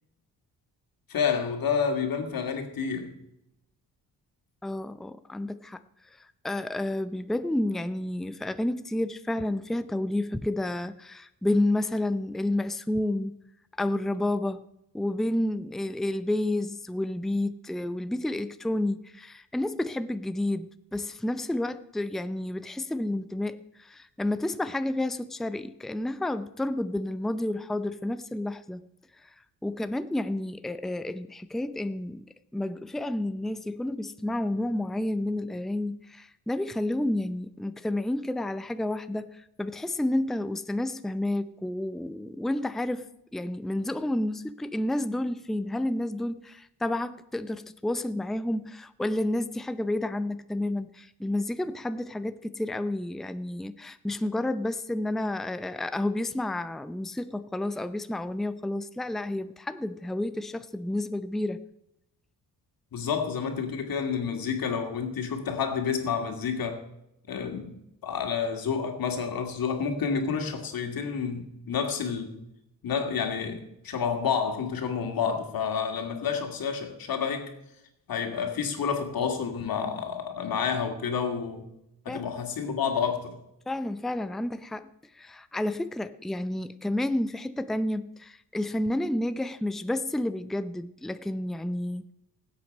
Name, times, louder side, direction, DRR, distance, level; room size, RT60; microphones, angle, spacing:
voice 1, 1.1-3.1 62.9-66.8 67.3-67.8 68.0-72.3 72.8-77.5 78.1-81.7 82.0-83.3, left 6 dB, 65° left, 4 dB, 2.5 m, -29 dB
voice 2, 4.6-5.8 6.2-13.3 13.8-14.6 14.9-28.8 29.2-29.3 29.6-32.3 32.5-61.7 82.1-82.3 83.7-84.9 85.1-92.0, left 1 dB, ahead, 12 dB, 0.6 m, -30 dB
20.0 x 8.1 x 5.4 m, 0.84 s
cardioid pair, 85°, 37 cm